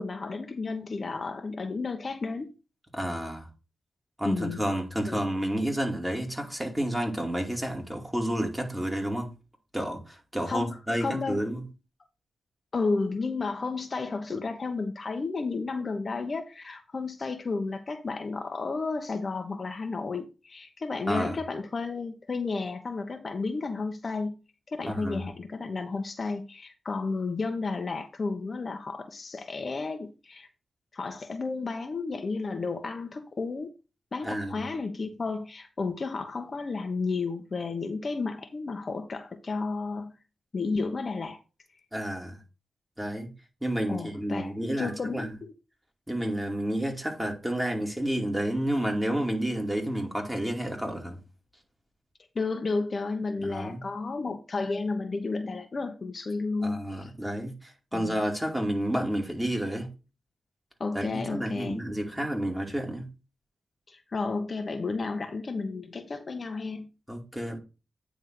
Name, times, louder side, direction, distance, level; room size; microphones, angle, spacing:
voice 1, 0.0-2.5 4.2-4.6 5.1-5.3 10.5-11.4 12.7-24.3 24.7-30.5 30.9-33.7 34.1-40.1 40.5-41.4 43.9-45.5 52.3-57.1 57.9-58.2 60.8-61.8 63.9-66.9, left 3 dB, 45° left, 0.9 m, -32 dB
voice 2, 2.9-3.5 4.2-9.3 9.7-11.6 21.1-21.4 24.9-25.2 34.2-34.6 41.9-42.4 43.0-43.3 43.6-45.3 46.1-51.2 53.4-53.8 56.6-59.9 60.9-63.1 67.1-67.6, right 1 dB, 10° right, 2.5 m, -30 dB
9.2 x 3.5 x 5.8 m
cardioid pair, 75°, 0 cm